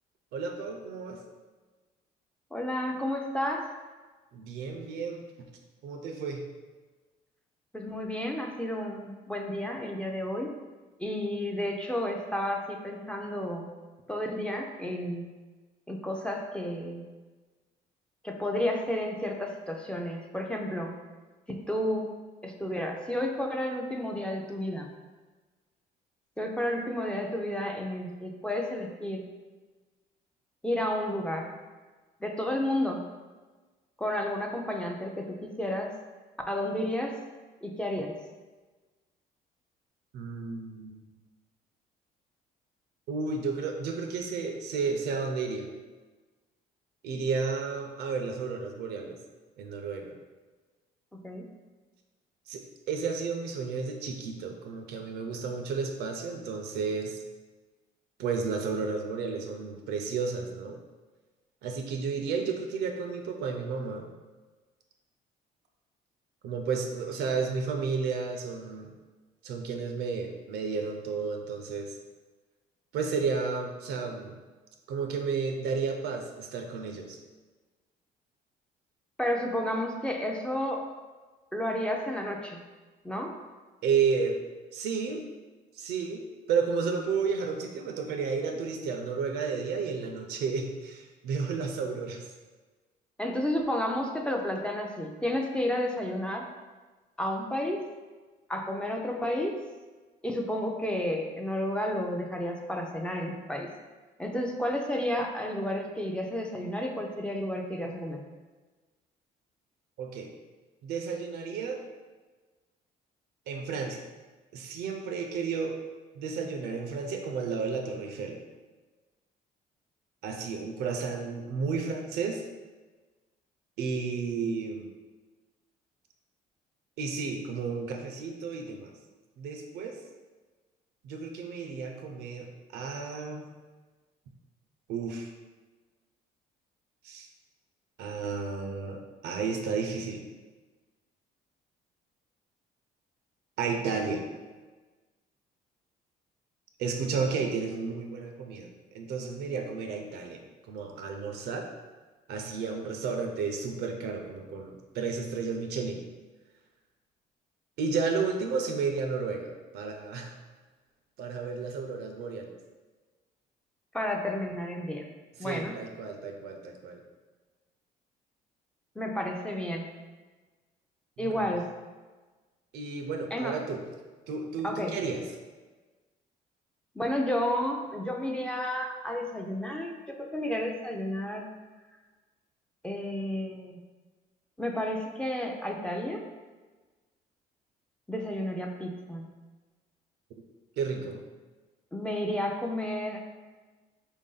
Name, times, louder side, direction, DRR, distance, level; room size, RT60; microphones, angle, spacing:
voice 1, 0.3-1.2 4.3-5.5 5.8-6.4 40.1-41.0 43.1-45.7 47.0-49.2 49.6-50.1 52.5-52.6 52.9-57.2 58.2-60.8 61.6-64.1 66.4-68.9 69.4-72.0 72.9-74.4 74.9-77.2 83.8-84.4 84.7-85.2 85.7-86.2 86.5-92.3 110.0-110.3 110.8-111.8 113.5-114.0 114.5-115.8 116.1-118.4 120.2-122.4 123.8-124.9 127.0-128.9 129.4-130.0 131.0-133.4 134.9-135.3 137.0-137.3 138.0-140.2 143.6-144.3 146.8-150.4 150.7-151.7 152.3-156.0 157.8-160.4 161.2-162.5 165.4-167.0 171.2-171.5 172.7-173.8 174.3-175.2 190.8-191.2, right 5 dB, 75° right, 3 dB, 0.5 m, -32 dB
voice 2, 2.5-3.7 7.7-10.5 11.0-13.7 14.1-15.3 15.9-17.0 18.2-21.0 21.5-22.1 22.4-24.9 26.4-29.2 30.6-31.5 32.2-33.0 34.0-35.9 36.5-37.2 37.6-38.1 51.1-51.4 79.2-80.9 81.5-82.6 83.0-83.3 93.2-96.5 97.2-97.8 98.5-99.6 100.2-103.7 104.2-108.2 163.9-165.1 165.4-165.7 169.0-169.9 171.2-171.7 173.3-173.6 174.6-174.9 177.0-181.5 182.8-183.8 184.6-186.2 188.1-189.3 191.9-193.4, left 1 dB, 5° left, 1 dB, 0.4 m, -31 dB
3.4 x 2.6 x 3.8 m, 1.3 s
cardioid pair, 110°, 17 cm